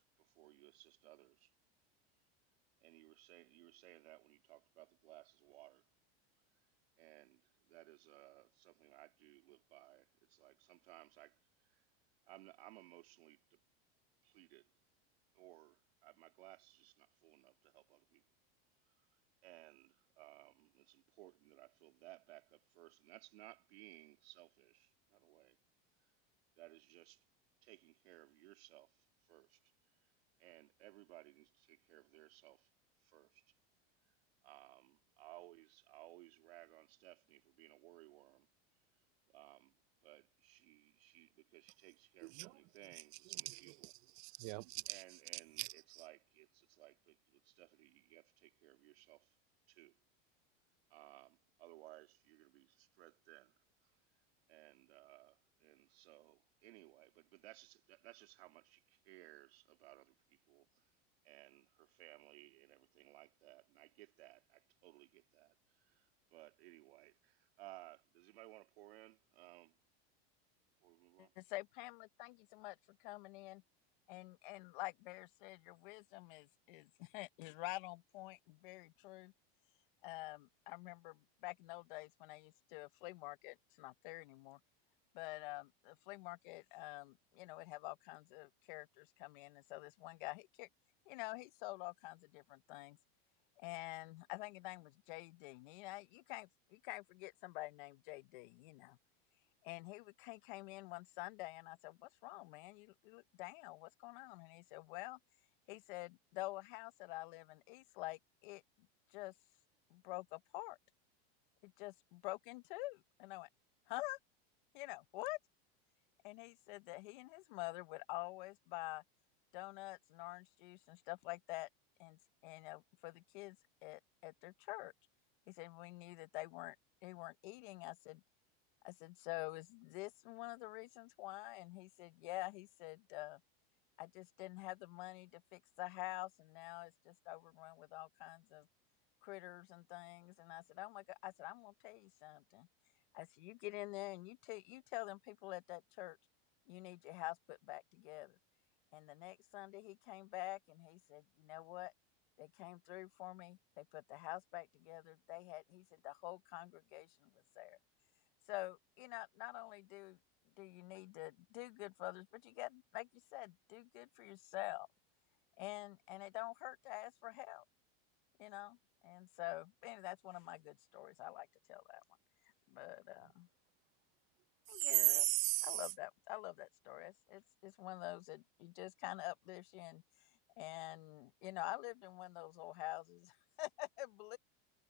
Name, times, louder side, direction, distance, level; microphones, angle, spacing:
voice 1, 0.0-1.5 2.8-5.8 7.0-11.4 11.7-11.8 12.3-13.6 14.2-14.7 15.3-18.2 19.4-25.6 26.6-27.2 27.6-29.6 30.4-32.7 33.0-33.4 34.4-38.5 39.3-39.7 40.0-43.9 44.9-49.4 49.7-50.0 50.9-53.5 54.5-60.9 61.2-69.8 70.8-71.3, right 18 dB, 75° right, 2.6 m, -60 dB
voice 2, 42.2-42.5 43.5-45.0 45.6-46.0 174.7-175.9, right 23 dB, 35° right, 0.5 m, -36 dB
voice 3, 71.2-73.6 74.1-79.3 80.0-84.6 85.1-90.7 91.1-93.0 93.6-99.0 99.6-105.2 105.7-108.6 109.1-109.3 109.9-110.8 111.6-113.5 113.9-114.2 114.7-115.4 116.2-119.0 119.5-121.7 122.0-123.6 123.8-124.9 125.5-126.8 127.0-128.2 128.8-133.4 134.0-138.7 139.2-142.7 143.1-146.2 146.7-148.3 148.9-151.9 152.4-157.3 157.6-157.8 158.5-160.2 160.6-164.9 165.6-167.6 168.4-168.8 169.0-172.0 172.7-173.5 174.7-175.3 175.6-180.0 180.6-184.4, left 22 dB, 55° left, 0.8 m, -48 dB
supercardioid pair, 165°, 31 cm